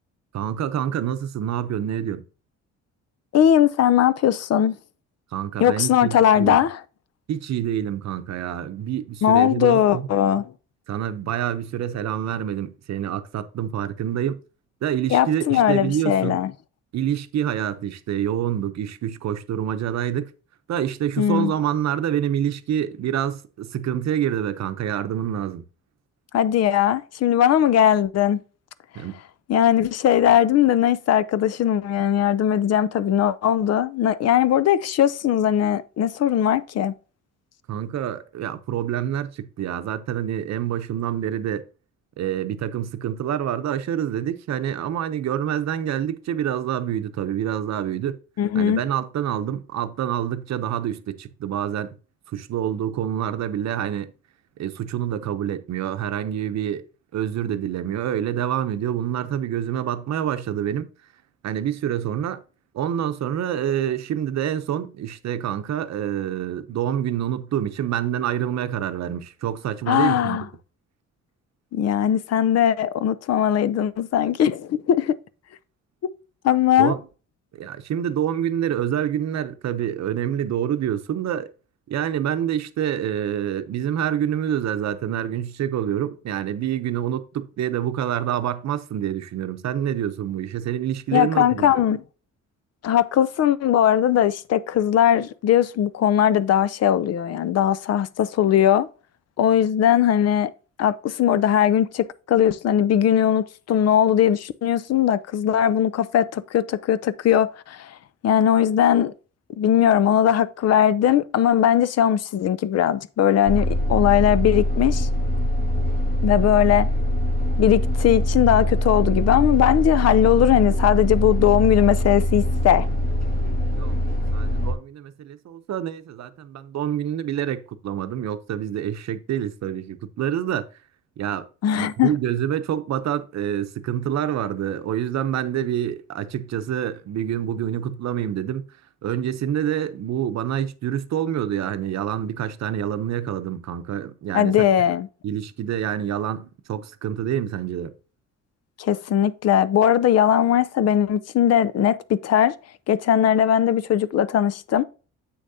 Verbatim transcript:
Kanka kanka nasılsın? Ne yapıyorsun? Ne ediyorsun? İyiyim, sen ne yapıyorsun? Kanka ben Yoksun hiç iyi ortalarda. değilim. Hiç iyi değilim kanka ya. Bir Ne süredir oldu? yoktum. Sana bayağı bir süre selam vermedim. Seni aksattım farkındayım. Da ilişkide Yaptın işte öyle bir biliyorsun. şeyler. İlişki hayatı işte yoğunduk, iş güç koşturmacadaydık. Da işte şu son Hmm. zamanlarda benim ilişki biraz sıkıntıya girdi be kanka, yardımın lazım. Hadi ya. Şimdi bana mı geldin? Hem Yani bir şey derdim de neyse arkadaşınım yani yardım edeceğim tabii ne oldu? Ne- yani burada yakışıyorsunuz hani ne sorun var ki? Kanka ya problemler çıktı ya. Zaten hani en başından beri de e, bir takım sıkıntılar vardı. Aşarız dedik. Hani ama hani görmezden geldikçe biraz daha büyüdü tabii. Biraz daha büyüdü. Hı Hani hı. ben alttan aldım. Alttan aldıkça daha da üste çıktı. Bazen suçlu olduğu konularda bile hani e, suçunu da kabul etmiyor. Herhangi bir özür de dilemiyor. Öyle devam ediyor. Bunlar tabii gözüme batmaya başladı benim. Hani bir süre sonra ondan sonra e, şimdi de en son işte kanka e, doğum gününü unuttuğum için benden ayrılmaya karar vermiş. Çok saçma değil mi kanka? Ah, yani sen de unutmamalıydın sanki. Ama Do ya şimdi doğum günleri, özel günler tabii önemli, doğru diyorsun da yani ben de işte e, bizim her günümüz özel, zaten her gün çiçek alıyorum. Yani bir günü unuttuk diye de bu kadar da abartmazsın diye düşünüyorum. Sen ne diyorsun bu işe? Senin ya ilişkilerin nasıl gidiyor? kankam, haklısın bu arada da işte kızlar biliyorsun bu konularda daha şey oluyor yani daha hassas oluyor. O yüzden hani haklısın orada her gün çakıp kalıyorsun. Hani bir günü unuttum ne oldu diye düşünüyorsun da kızlar bunu kafaya takıyor takıyor takıyor. Yani o yüzden bilmiyorum ona da hak verdim ama bence şey olmuş sizinki birazcık böyle hani olaylar birikmiş ve böyle biriktiği için daha kötü oldu gibi ama bence hallolur hani sadece bu doğum günü meselesi ise. Yok, sadece doğum günü meselesi olsa neyse, zaten ben doğum gününü bilerek kutlamadım. Yoksa biz de eşek değiliz, tabii ki kutlarız da. Ya bu gözüme çok batan e, sıkıntılar vardı. O yüzden ben de bir açıkçası bir gün bugünü kutlamayayım dedim. Öncesinde de bu bana hiç dürüst olmuyordu ya. Hani yalan, birkaç tane yalanını yakaladım kanka. Yani Hadi, sen ilişkide yani yalan çok sıkıntı değil mi sence de? kesinlikle. Bu arada yalan varsa benim için de net biter. Geçenlerde ben de bir çocukla tanıştım.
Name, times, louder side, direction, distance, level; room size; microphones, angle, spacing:
voice 1, 0.3-2.2 5.3-6.6 7.3-10.1 10.9-14.4 14.8-16.4 16.9-20.3 20.7-25.6 28.9-29.2 37.7-41.6 42.2-48.2 48.5-52.0 52.3-54.1 54.6-56.8 57.1-60.9 61.4-62.4 62.7-70.4 76.8-77.0 77.5-81.5 81.9-91.8 116.3-116.4 123.7-123.9 124.3-130.7 131.2-131.5 131.7-138.7 139.0-144.6 145.2-147.9, right 10 dB, 60° right, 0.7 m, -27 dB
voice 2, 3.3-4.8 5.6-6.8 9.2-10.4 15.1-16.5 21.2-21.5 26.3-28.4 29.5-36.9 48.4-48.8 69.9-70.4 71.7-75.2 76.4-76.9 91.1-92.0 92.8-98.9 99.4-100.5 100.8-108.0 108.2-109.1 109.6-115.1 116.2-116.9 117.6-122.9 131.6-132.1 144.3-145.1 148.8-152.5 152.9-154.8, left 10 dB, 55° left, 0.5 m, -19 dB
sound 1, 113.5-124.7, equal, 30° left, 1.5 m, -23 dB
7.8 x 6.5 x 2.7 m
cardioid pair, 90°, 30 cm